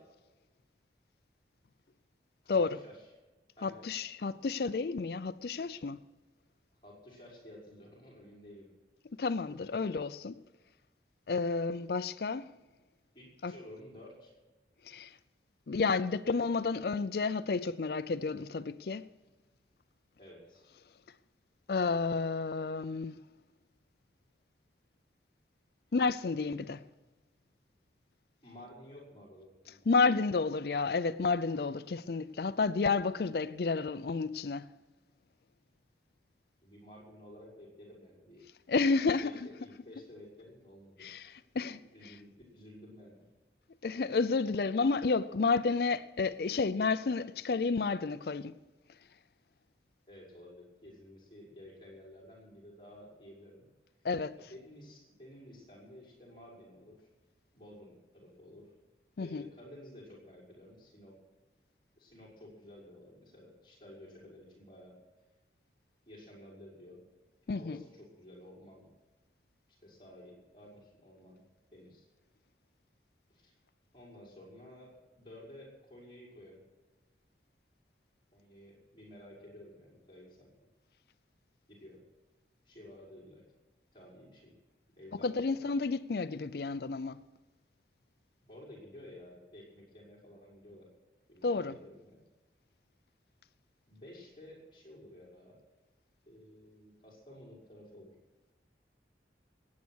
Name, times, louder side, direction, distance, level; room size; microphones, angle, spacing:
voice 1, 2.4-3.1 3.6-3.8 5.8-6.0 6.8-8.7 13.1-14.3 20.2-20.6 28.4-29.9 36.6-38.4 39.2-41.1 41.7-43.3 50.1-53.7 54.4-57.1 57.5-58.7 59.2-61.2 62.0-65.0 66.1-67.0 67.5-68.9 69.8-71.4 71.7-72.1 73.3-73.5 73.9-76.6 78.3-80.5 81.7-82.0 82.6-83.4 83.9-84.5 84.9-85.7 88.5-90.9 91.3-92.2 93.9-95.6 96.2-98.2, left 1 dB, 25° left, 5.7 m, -53 dB
voice 2, 3.6-6.0 9.2-10.4 11.3-12.5 13.4-13.5 14.9-15.1 15.7-19.0 21.7-23.2 25.9-26.8 29.9-34.7 38.7-39.3 41.0-41.8 43.8-48.5 54.0-54.3 59.2-59.4 67.5-67.8 85.2-87.2 91.4-91.7, left 4 dB, 60° left, 0.4 m, -31 dB
21.5 x 9.5 x 6.3 m
head